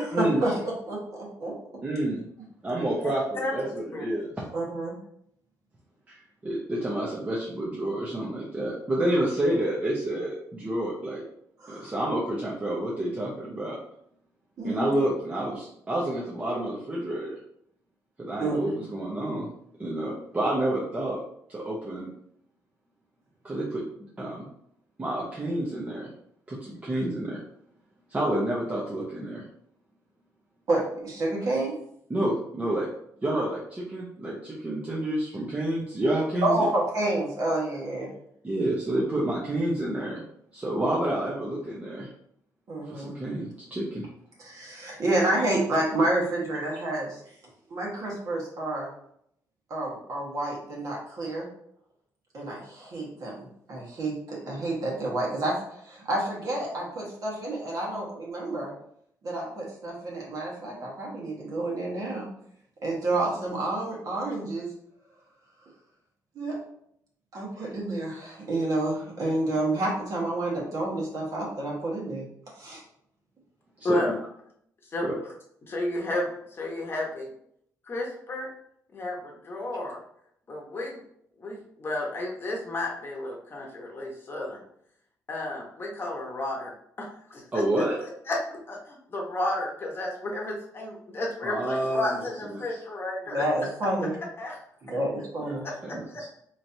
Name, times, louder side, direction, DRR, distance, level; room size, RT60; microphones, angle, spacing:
voice 1, 0.0-1.5 4.5-5.0 11.6-11.9 14.6-14.8 18.4-18.9 30.7-31.7 36.4-38.1 42.7-43.2 44.4-47.2 47.7-48.9 49.7-51.5 52.3-58.7 59.2-62.3 62.8-64.7 66.3-66.6 67.3-72.3 72.5-72.8 93.3-94.2 94.8-95.7, right 2 dB, 60° right, -3 dB, 1.4 m, -29 dB
voice 2, 1.8-2.2 2.6-4.4 6.1-11.2 11.7-13.8 14.6-17.3 18.2-19.5 19.8-21.2 21.5-22.1 23.4-23.8 24.2-24.5 25.0-26.1 26.5-27.4 28.1-29.4 32.1-32.9 33.2-36.7 38.4-40.2 40.5-42.1 42.9-44.0 73.9-74.0 75.0-75.1 87.5-88.0 91.4-92.2 92.5-92.6 95.9-96.0, right 1 dB, 20° right, -5 dB, 0.7 m, -29 dB
voice 3, 3.0-3.5 3.9-4.0 73.8-74.1 74.9-75.1 75.6-77.3 77.9-78.5 78.9-80.0 80.5-81.0 81.4-84.6 85.3-86.7 87.0-87.6 88.3-88.4 88.7-93.4 94.4-94.6 95.6-95.7 96.1-96.3, left 1 dB, 35° left, -1 dB, 0.9 m, -32 dB
4.2 x 3.1 x 2.7 m, 0.71 s
cardioid pair, 135°, 7 cm